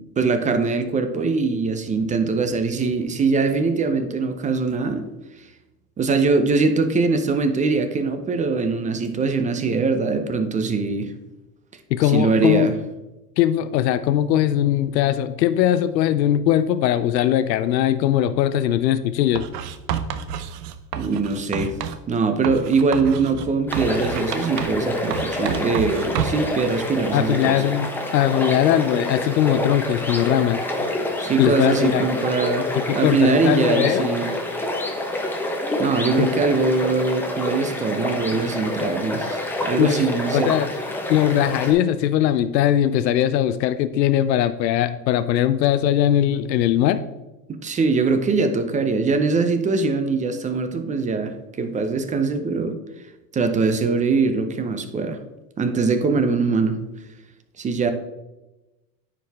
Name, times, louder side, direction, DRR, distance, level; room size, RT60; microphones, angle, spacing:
voice 1, 0.2-5.0 6.0-11.1 12.0-12.7 21.0-21.7 22.1-27.6 31.2-34.3 35.8-40.5 47.5-52.8 53.3-55.2 55.6-56.8 57.6-57.9, right 4 dB, 15° right, 8 dB, 0.6 m, -22 dB
voice 2, 11.9-12.7 13.4-19.5 27.1-30.6 31.4-32.1 32.7-34.1 36.2-36.3 39.8-40.7 41.1-47.0, left 11 dB, 90° left, 12 dB, 0.6 m, -20 dB
Writing, 19.3-22.0 22.4-24.8 25.1-26.5, right 8 dB, 65° right, 0.8 m, -30 dB
sound 1, 23.7-41.7, left 1 dB, 5° left, 1.0 m, -27 dB
9.8 x 4.8 x 3.5 m, 1.0 s
supercardioid pair, 120°, 49 cm